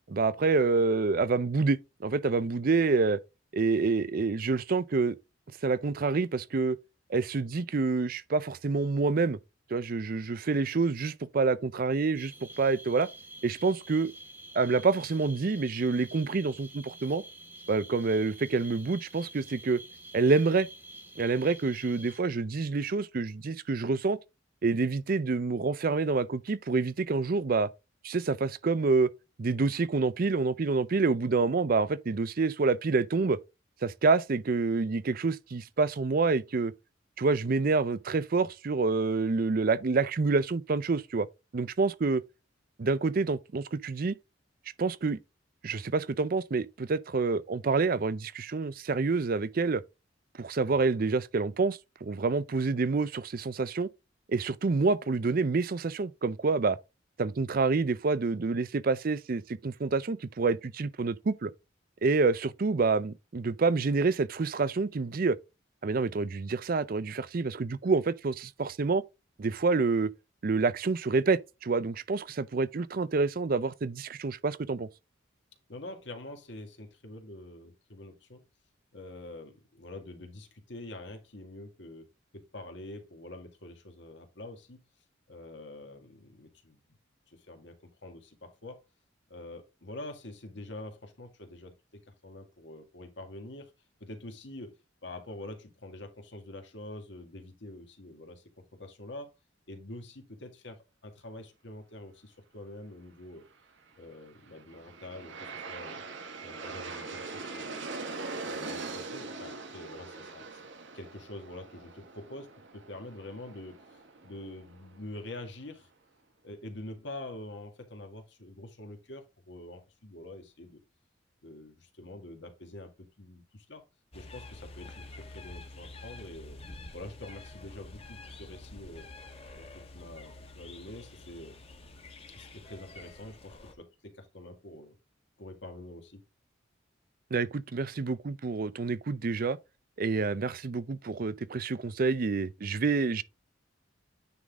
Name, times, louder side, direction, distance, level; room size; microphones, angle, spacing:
voice 1, 0.1-1.8 2.0-3.2 3.5-5.1 5.6-6.8 7.1-9.4 9.7-12.3 12.6-13.1 13.4-14.1 14.5-17.2 17.7-19.8 20.1-20.7 21.2-24.2 24.6-27.7 28.0-29.1 29.4-33.4 33.8-36.7 37.2-41.3 41.5-42.2 42.8-44.1 44.8-45.2 45.6-49.8 50.4-53.9 54.3-56.8 57.2-61.5 62.0-65.4 65.8-69.0 69.4-70.1 70.4-74.9 137.3-139.6 140.0-143.2, right 4 dB, 50° right, 0.5 m, -27 dB
sound 1, 12.2-22.2, right 1 dB, 10° right, 1.4 m, -49 dB
voice 2, 75.7-78.4 78.9-82.1 82.3-84.8 85.3-86.8 87.3-88.8 89.3-93.7 94.0-99.3 99.7-103.5 104.0-106.0 106.4-107.9 108.4-110.6 110.9-115.9 116.4-120.8 121.4-123.8 124.1-126.6 126.9-129.1 129.5-131.6 132.3-135.0 135.4-136.2, left 1 dB, 65° left, 1.9 m, -46 dB
Aircraft, 104.3-115.3, right 3 dB, 70° right, 1.5 m, -42 dB
sound 2, 124.1-133.7, left 2 dB, 30° left, 1.3 m, -48 dB
9.5 x 3.9 x 3.6 m
head